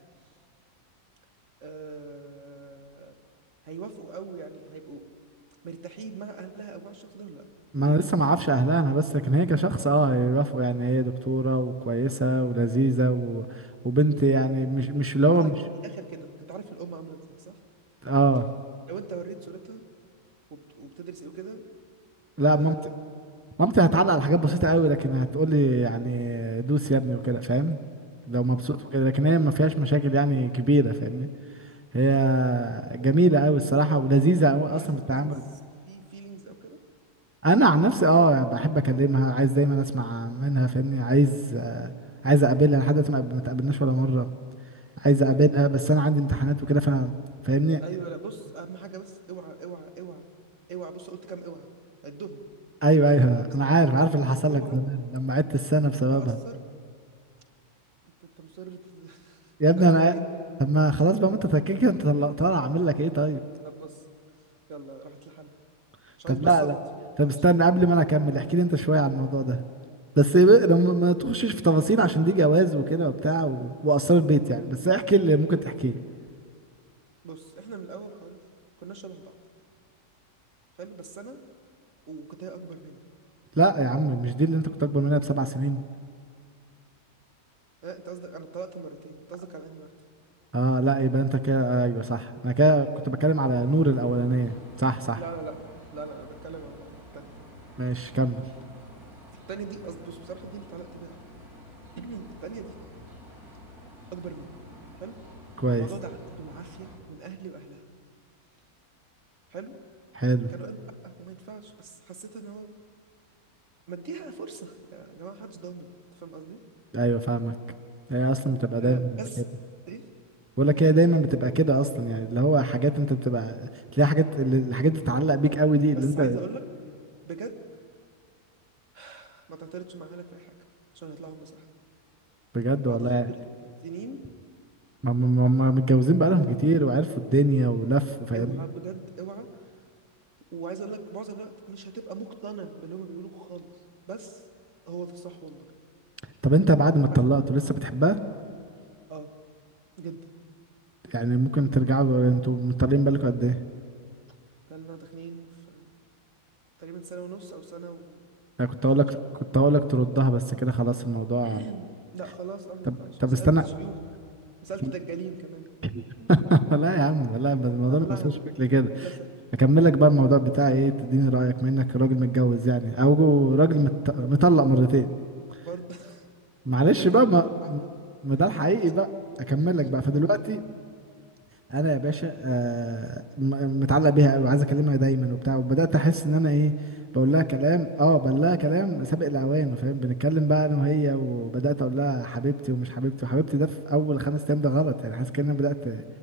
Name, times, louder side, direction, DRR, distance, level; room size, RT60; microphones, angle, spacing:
voice 1, 1.6-3.1 3.6-5.0 5.6-7.4 7.8-8.1 14.1-14.3 15.3-17.6 18.9-19.8 20.5-21.6 22.5-22.9 28.3-28.5 34.7-35.3 35.9-36.8 45.3-45.4 47.8-50.3 50.7-51.7 52.0-52.4 53.0-53.2 54.5-54.8 56.1-56.6 58.0-59.5 59.8-60.2 63.6-64.0 64.7-65.5 66.2-67.5 77.2-78.4 78.8-79.3 80.8-81.4 82.1-83.0 87.8-89.9 95.2-95.6 95.9-97.4 99.3-101.2 102.0-102.7 104.1-104.5 105.0-105.2 105.8-107.8 109.5-109.7 110.5-110.8 111.0-112.7 113.9-115.9 116.2-116.6 118.8-119.4 119.9-120.1 126.0-126.6 127.3-127.6 128.9-130.6 131.0-131.7 132.9-133.4 133.8-134.2 136.4-136.6 138.3-139.5 140.5-143.7 144.1-144.4 144.9-145.7 147.1-147.2 149.1-149.3 150.0-150.3 154.7-155.9 156.8-158.3 158.9-159.1 161.4-161.9 162.1-163.9 164.6-165.7 167.9-168.5 168.9-169.2 173.7-173.9 175.6-176.3 177.0-177.2 177.5-177.7 180.0-180.2 183.3-183.4 187.3-187.4, right 5 dB, 55° right, 8 dB, 1.9 m, -39 dB
voice 2, 7.7-13.5 13.8-15.5 18.0-18.4 22.4-22.7 23.6-27.8 28.3-31.3 31.9-35.4 37.4-41.9 42.2-44.3 45.0-47.1 47.5-47.8 52.8-56.4 59.6-60.1 60.6-63.4 66.3-66.7 67.2-69.6 70.2-76.0 83.6-85.8 90.5-95.2 97.8-98.4 105.6-105.9 110.1-110.5 116.9-117.5 118.1-119.1 120.6-126.4 132.5-133.3 135.0-138.5 146.4-148.2 151.1-153.6 158.6-159.0 159.5-161.6 162.9-163.0 163.2-163.6 165.9-166.0 166.3-168.1 168.6-169.0 169.6-175.1 176.7-177.8 178.2-179.1 179.5-180.6 181.7-186.7 187.1-196.0, right 2 dB, 15° right, 12 dB, 0.4 m, -22 dB
sound 1, 93.4-107.0, equal, 85° right, 5.4 m, -48 dB
26.5 x 18.0 x 9.8 m, 2.3 s
omnidirectional pair, 1.6 m